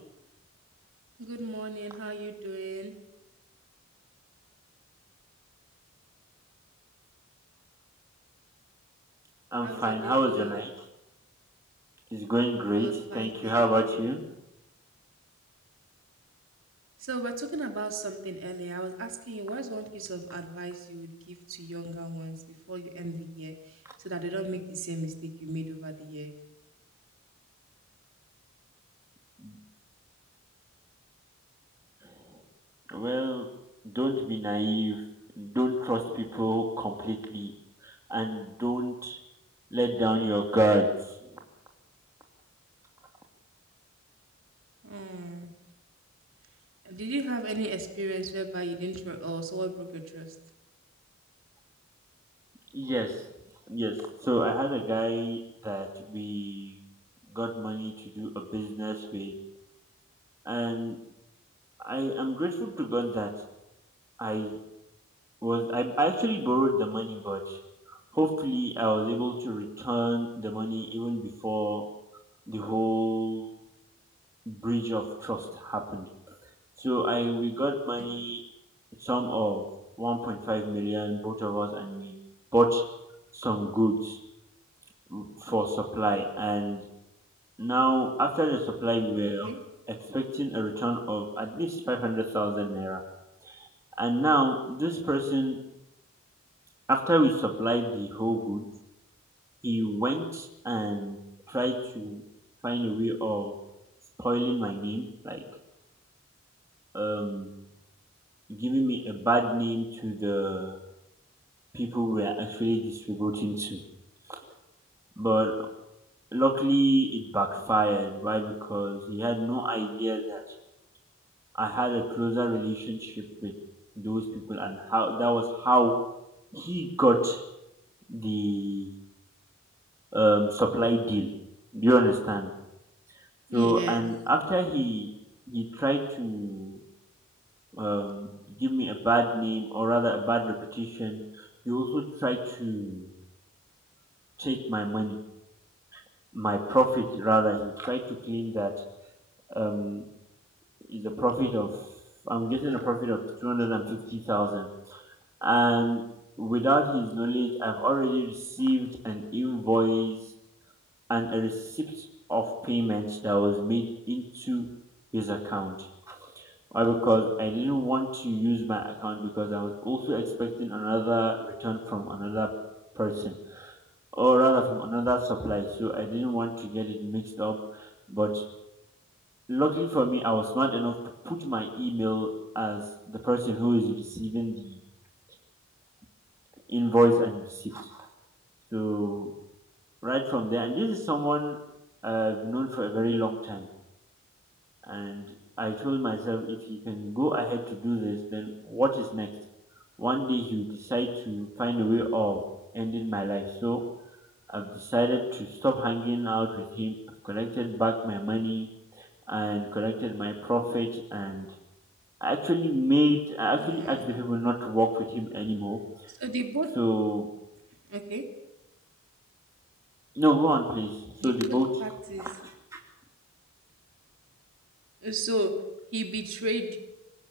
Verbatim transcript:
Good morning. How you doing? I'm How's your fine. day How was your night? going? It's going It was great. fine, Thank you. How thank about you. you? So we're talking about something earlier. I was asking you, what's one piece of advice you would give to younger ones before you end the year so that they don't make the same mistake you made over the year? Well, don't be naive. Don't trust people completely. And don't let down your guards. Hmm. Did you have any experience whereby you didn't trust or someone broke your trust? Yes, yes. So I had a guy that we got money to do a business with, and I am grateful to God that I was I actually borrowed the money, but hopefully I was able to return the money even before the whole breach of trust happened. So I we got money, sum of one point five million, both of us, and we bought some goods for supply. And now after the supply, we were Okay. expecting a return of at least five hundred thousand naira. And now this person, after we supplied the whole goods, he went and tried to find a way of spoiling my name, like um, giving me a bad name to the people we are actually distributing to. But luckily, it backfired. Why? Because he had no idea that I had a closer relationship with those people, and how that was how he got the um, supply deal. Do you understand? So, Yes. and after he he tried to um, give me a bad name, or rather a bad reputation, he also tried to take my money, my profit. Rather, he tried to claim that um, is a profit of I'm getting a profit of two hundred and fifty thousand, and without his knowledge, I've already received an invoice and a receipt of payment that was made into his account. Why? Because I didn't want to use my account because I was also expecting another return from another person, or rather from another supply. So I didn't want to get it mixed up. But luckily for me, I was smart enough to put my email as the person who is receiving the invoice and receipt. So right from there, and this is someone I've known for a very long time, and I told myself, if he can go ahead to do this, then what is next? One day he will decide to find a way of ending my life. So I've decided to stop hanging out with him. I've collected back my money and collected my profit, and I actually made I actually asked the people not to work with him anymore. So they both So okay. no, go on please. So They the both boat practice. So he betrayed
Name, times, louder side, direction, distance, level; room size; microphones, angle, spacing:
voice 1, 1.2-3.0 9.6-10.6 12.8-13.6 13.9-14.2 17.0-22.4 22.7-23.7 24.0-26.4 44.8-45.5 46.8-50.3 78.0-78.1 89.2-89.6 133.5-134.0 213.6-214.0 216.2-216.8 217.9-218.3 221.2-222.4 225.0-226.8, right 2 dB, 85° right, 2.9 m, -35 dB
voice 2, 9.5-10.9 12.1-14.2 29.4-29.6 32.0-32.1 32.9-33.5 33.8-35.0 35.4-37.5 37.8-39.2 39.7-41.1 52.7-53.2 53.7-53.9 54.2-56.8 57.3-59.3 60.4-61.0 61.8-63.3 64.2-64.6 65.4-67.6 67.9-71.8 72.5-73.5 74.5-76.3 76.8-78.4 79.0-79.6 80.0-82.1 82.5-82.8 83.3-84.2 85.1-86.8 87.6-89.5 89.9-93.0 93.4-93.7 94.0-95.6 96.9-98.7 99.6-101.2 101.5-102.2 102.6-103.5 104.2-105.4 106.9-107.5 108.5-110.8 111.7-113.8 114.3-114.4 115.2-115.5 116.3-120.4 121.6-123.5 124.0-125.9 126.5-127.4 128.1-128.9 130.1-131.3 131.7-132.5 133.5-135.1 135.5-136.8 137.8-143.1 144.4-145.2 145.9-146.0 146.3-148.7 149.5-150.0 150.9-151.9 152.2-155.0 155.4-156.0 156.4-160.2 161.1-164.7 165.1-172.5 172.9-173.7 174.1-178.4 179.5-180.9 181.2-182.3 182.5-184.8 186.7-188.1 188.7-189.3 190.0-191.6 192.0-193.7 194.9-195.3 195.6-199.3 200.0-202.4 202.7-203.8 204.5-206.9 207.2-208.7 208.9-211.5 212.2-216.1 216.8-217.3 220.1-221.7 222.2-222.3 222.7-222.8, right 1 dB, 15° right, 2.7 m, -28 dB
26.5 x 17.0 x 8.8 m
head